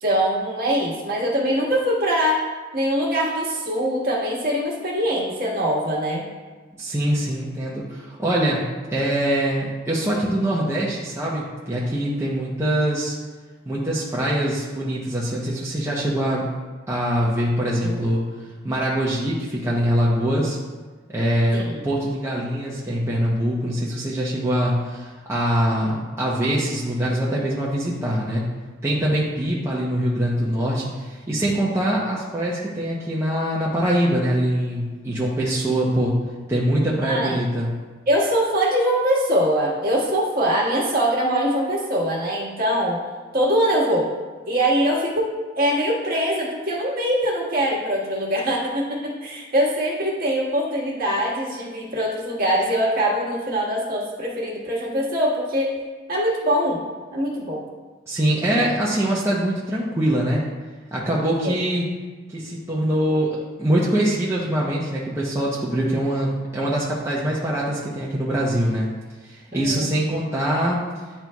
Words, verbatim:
Então, é isso. Mas eu também nunca fui pra nenhum lugar do sul, também seria uma experiência nova, né? Sim, sim, entendo. Olha, é, eu sou aqui do Nordeste, sabe? E aqui tem muitas, muitas praias bonitas, assim. Não sei se você já chegou a, a ver, por exemplo, Maragogi, que fica ali em Alagoas, é, o Sim. Porto de Galinhas, que é em Pernambuco. Não sei se você já chegou a, a, a ver esses lugares ou até mesmo a visitar, né? Tem também Pipa ali no Rio Grande do Norte. E sem contar as praias que tem aqui na, na Paraíba, né? Ali em, em João Pessoa, pô, tem muita praia Ai, bonita. eu sou fã de João Pessoa. Eu sou fã. A minha sogra mora em João Pessoa, né? Então, todo ano eu vou. E aí eu fico é, meio presa, porque eu não meio que eu não quero ir para outro lugar. Eu sempre tenho oportunidades de vir para outros lugares e eu acabo, no final das contas, preferindo ir para João Pessoa, porque é muito bom. É muito bom. Sim, é assim, uma cidade muito tranquila, né? Acabou É. que, que se tornou muito conhecida ultimamente, né? Que o pessoal descobriu que é uma, é uma das capitais mais baratas que tem aqui no Brasil, né? Isso Uhum. sem contar.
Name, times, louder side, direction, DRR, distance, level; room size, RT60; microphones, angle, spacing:
voice 1, 0.0-2.4 2.7-6.2 17.8-18.0 21.5-21.9 37.0-37.4 38.1-43.0 43.3-44.1 44.5-45.3 45.6-55.7 56.1-56.8 57.1-57.6 61.4-61.5 69.5-69.9, equal, 50° right, -4 dB, 1.6 m, -23 dB
voice 2, 6.8-8.6 8.9-13.1 13.7-16.5 16.9-18.2 18.6-20.6 21.1-28.5 28.8-36.2 36.5-37.7 58.1-60.4 60.9-61.8 62.3-68.9 69.2-70.8, right 1 dB, 15° right, -6 dB, 0.7 m, -23 dB
10.5 x 4.4 x 2.3 m, 1.4 s
head